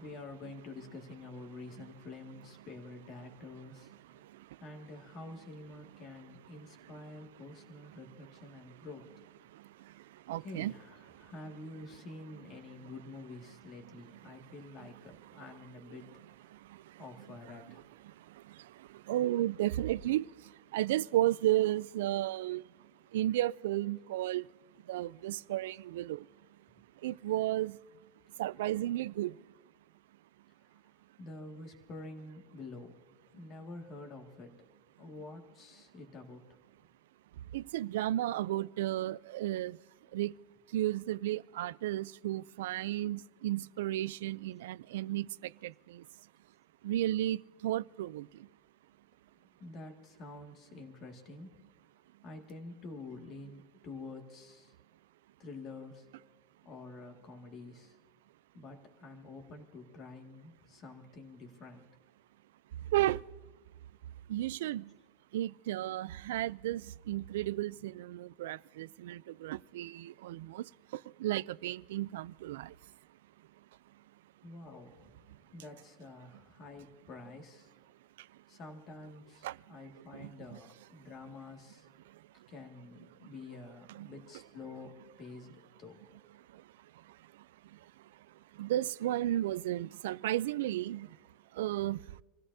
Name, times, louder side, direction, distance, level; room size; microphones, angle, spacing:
voice 1, 0.0-4.2 4.6-9.1 10.4-16.2 17.0-17.8 31.2-32.9 33.3-34.5 35.0-36.4 49.6-51.5 52.2-54.7 55.4-56.1 56.6-58.0 58.5-61.9 74.4-75.1 75.5-77.7 78.5-81.9 82.5-86.1, left 2 dB, 30° left, 2.0 m, -48 dB
voice 2, 10.3-10.7 19.1-20.3 20.7-22.6 23.1-24.4 24.9-26.2 27.0-27.8 28.4-29.3 37.5-39.8 40.1-40.3 40.7-45.3 45.6-45.7 46.8-48.3 62.9-63.2 64.3-64.9 65.3-66.8 67.1-70.6 71.2-72.7 79.4-79.5 80.1-80.3 83.9-84.1 88.6-91.1 91.6-92.0, right 14 dB, 85° right, 0.4 m, -33 dB
26.5 x 16.0 x 2.7 m
supercardioid pair, 165°, 0 cm